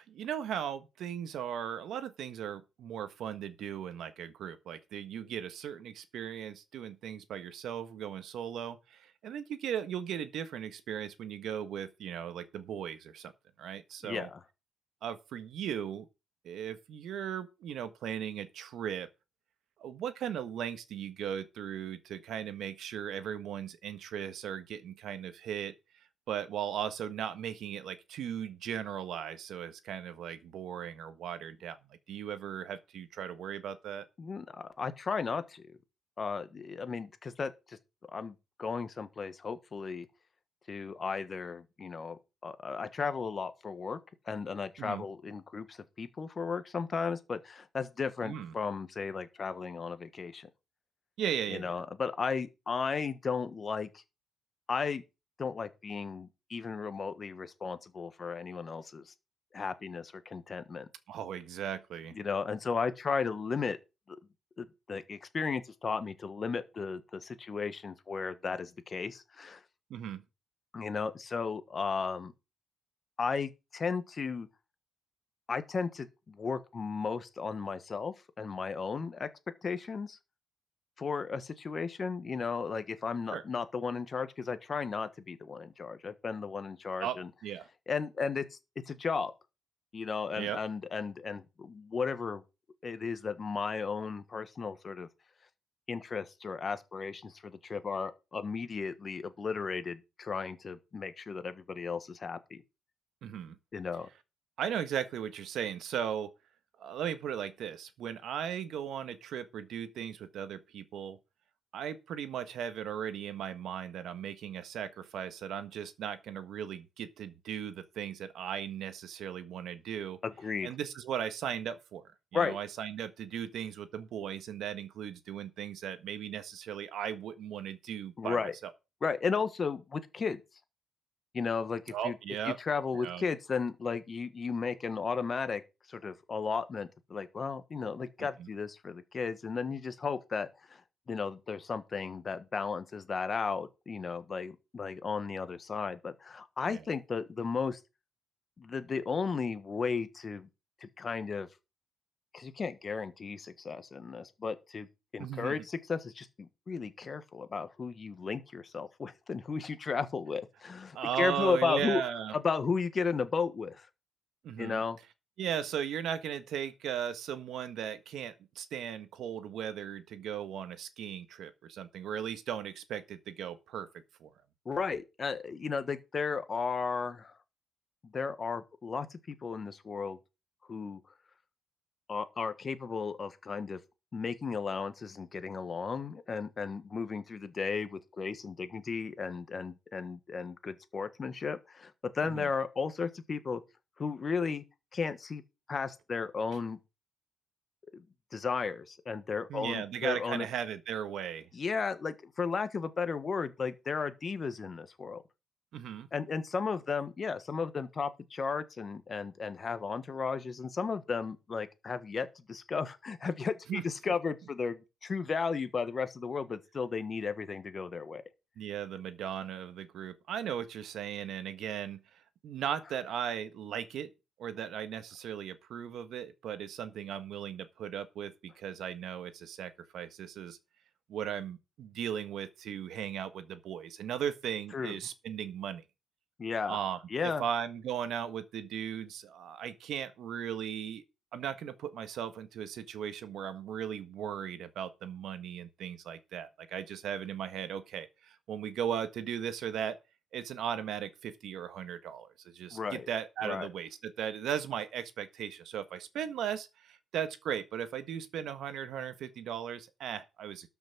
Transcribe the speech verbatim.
You know how things are a lot of things are more fun to do in like a group. Like the, you get a certain experience doing things by yourself, going solo, and then you get a, you'll get a different experience when you go with, you know, like the boys or something, right? So, Yeah. uh, for you, if you're, you know, planning a trip, uh, what kind of lengths do you go through to kind of make sure everyone's interests are getting kind of hit, but while also not making it like too generalized so it's kind of like boring or watered down? Like, do you ever have to try to worry about that? N uh, I try not to. Uh, y I mean, because that just I'm going someplace hopefully to either, you know, uh, I I travel a lot for work and and I Mhm. travel in groups of people for work sometimes, but that's different Mm. from, say, like, traveling on a vacation, Yeah, yeah, you yeah, yeah. know? But I I don't like I don't like being even remotely responsible for anyone else's happiness or contentment. Oh, exactly. You know, and so I try to limit the the the experience has taught me to limit the the situations where that is the case, Mhm. you know? So, um, I tend to I tend to work most on myself and my own expectations for a situation, you know, like if I'm not Sure. not the one in charge, because I try not to be the one in charge. I've been the one in charge Oh, and yeah. and and it's it's a job, you know, and Yep. and and and whatever it is that my own personal sort of interests or aspirations for the trip are immediately obliterated trying to make sure that everybody else is happy, Mhm. you know. I know exactly what you're saying. So, uh, let me put it like this. When I go on a trip or do things with other people, I pretty much have it already in my mind that I'm making a sacrifice, that I'm just not going to really get to do the things that I necessarily want to do. Agreed. And this is what I signed up for. You know, Right. I signed up to do things with the boys, and that includes doing things that maybe necessarily I wouldn't want to do by Right. myself. Right. And also with kids. You know, like, if Oh, you if you yeah. travel with Yeah. kids, then, like, you you make an automatic sort of allotment of, like, well, you know, like, gotta Mhm. do this for the kids, and then you just hope that, you know, there's something that balances that out, you know, like like, on the other side, but I Yeah. think the the most the the only way to to kind of, because you can't guarantee success in this, but to encourage success is just be really careful about who you link yourself with and who you travel with. Be careful Oh, about who yeah. about who you get in the boat with, you Mhm. know? Yeah, so you're not gonna take, uh, someone that can't stand cold weather to go on a skiing trip or something, or at least don't expect it to go perfect for 'em. Right. Uh, you know, like there are there are lots of people in this world who are, are capable of kind of making allowances and getting along and and moving through the day with grace and dignity and and and and good sportsmanship, but then there Mhm. are all sorts of people who really can't see past their own desires and their own Yeah, they gotta their own kinda have it their way. yeah, like, for lack of a better word, like, there are divas in this world. Mhm. And and some of them, yeah, some of them top the charts and and and have entourages, and some of them, like, have yet to discover have yet to be discovered for their true value by the rest of the world, but still they need everything to go their way. Yeah, the Madonna of the group. I know what you're saying, and again, not that I like it or that I necessarily approve of it, but it's something I'm willing to put up with because I know it's a sacrifice. This is what I'm dealing with to hang out with the boys. Another thing is True. spending money. Yeah. Um, if Yeah. I'm going out with the dudes, uh, I can't really I'm not gonna put myself into a situation where I'm really worried about the money and things like that. Like, I just have it in my head, "Okay, when we go out to do this or that, it's an automatic fifty or one hundred dollars. So just get Right. that out of the Right. way." So that that that's my expectation. So if I spend less, that's great, but if I do spend one hundred, one hundred fifty dollars, eh, I was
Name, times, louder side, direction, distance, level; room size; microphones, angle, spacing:
voice 1, 0.0-13.3 13.6-14.3 15.0-16.1 16.4-19.1 19.8-25.7 26.3-34.0 44.8-45.1 48.2-48.5 51.2-51.8 61.1-62.1 69.9-70.2 83.3-83.4 87.0-87.7 90.4-90.6 103.2-103.6 104.6-106.3 106.8-111.2 111.7-120.2 120.6-128.7 131.9-132.6 132.9-133.2 138.2-138.5 146.7-146.8 155.2-155.6 160.9-162.3 164.4-164.8 165.4-174.3 192.2-192.5 199.5-201.5 205.7-206.1 213.7-213.8 218.6-222.0 222.4-224.1 224.4-230.6 231.1-235.8 236.7-241.0 241.3-250.0 250.3-260.7, right 9 dB, 65° right, 1.6 m, -37 dB
voice 2, 14.0-14.4 34.2-35.6 36.2-37.8 38.1-40.1 40.7-44.0 44.3-50.5 51.5-54.0 54.7-55.0 55.4-59.1 59.5-60.8 62.1-63.8 64.1-64.2 64.6-69.6 70.7-72.3 73.2-74.5 75.5-79.3 79.6-80.2 81.0-87.3 87.9-88.4 88.9-89.3 89.9-92.4 92.8-95.1 95.9-102.6 103.7-104.1 120.2-120.7 122.3-122.6 128.2-128.5 129.0-130.4 131.3-132.1 132.4-135.6 135.9-140.5 141.1-147.8 148.6-150.5 150.8-151.5 152.3-154.9 155.1-162.0 162.3-163.9 164.6-165.0 174.6-177.3 178.0-180.2 180.7-181.0 182.1-183.8 184.1-193.6 194.0-194.6 194.9-195.4 195.7-196.8 197.9-198.0 198.3-200.5 201.5-205.2 206.1-218.2 234.7-234.9 236.4-236.8 237.1-237.4 252.7-253.1 253.4-253.7, left 5 dB, 30° left, 1.3 m, -35 dB
13.0 x 6.1 x 6.1 m
cardioid pair, 165°, 0 cm